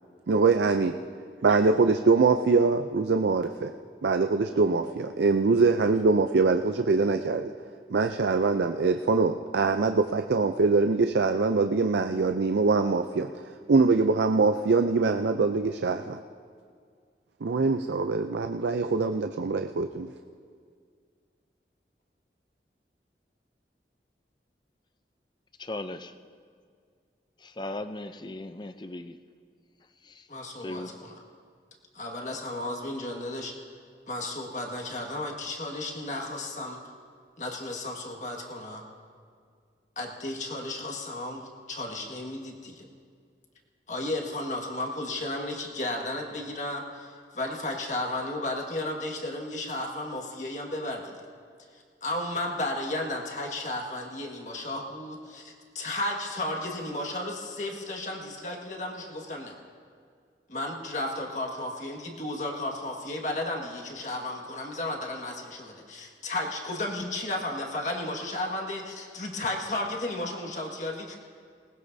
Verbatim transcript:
این آقای امین بعد خودش دو مافیا روز معارفه، بعد خودش دو مافیا، امروز همین دو مافیا بعد خودش رو پیدا نکرده. من شهروندم، عرفان و احمد با فکت آنفر داره میگه شهروند، باید بگه مهیار نیما با هم مافیان، اونو بگه با هم مافیان دیگه به احمد باید بگه شهروند. مهم نیست آقا، من رأی خودم میدم، شما رأی خودتون میدید. چالش فقط مهدی مهدی بگی. من صحبت کنم. اول از همه آزمین جان داداش، من صحبت نکردم، از کی چالش نخواستم نتونستم صحبت کنم؟ از دک چالش خواستم هم چالش نمیدید دیگه. آیه عرفان ناتو، من پوزیشنم اینه که گردنت بگیرم، ولی فک شهروندی رو برات میارم، دک داره میگه شهروند مافیایی هم ببر دیگه. اما من برایندم تک شهروندی نیما شاه بود، تک تارگت نیما شاه رو صفر داشتم دیسلایک میدادم روش، گفتم نه من رفتار کارت مافیایی دیگه دوزار کارت مافیایی بلدم دیگه، یکی رو شهروند میکنم میذارم حداقل مسیرشو بده. تک گفتم هیچی نفهمیدم، فقط نیما شاه شهرونده، رو تک تارگت نیما شاه مشتاق تیاردی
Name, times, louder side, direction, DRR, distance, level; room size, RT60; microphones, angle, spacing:
voice 1, 0.3-1.0 1.4-3.7 4.0-7.5 7.9-13.3 13.7-16.2 17.4-20.1, right 4 dB, 80° right, 7 dB, 0.5 m, -23 dB
voice 2, 25.6-26.1 27.4-29.2 30.0-30.2 30.6-30.9, left 2 dB, 25° left, 10 dB, 0.5 m, -37 dB
voice 3, 30.3-31.2 31.9-33.5 34.1-36.8 37.4-38.8 39.9-42.9 43.9-51.1 52.0-59.5 60.5-71.2, left 1 dB, 45° left, 0 dB, 1.7 m, -34 dB
20.0 x 19.0 x 2.7 m, 2.1 s
head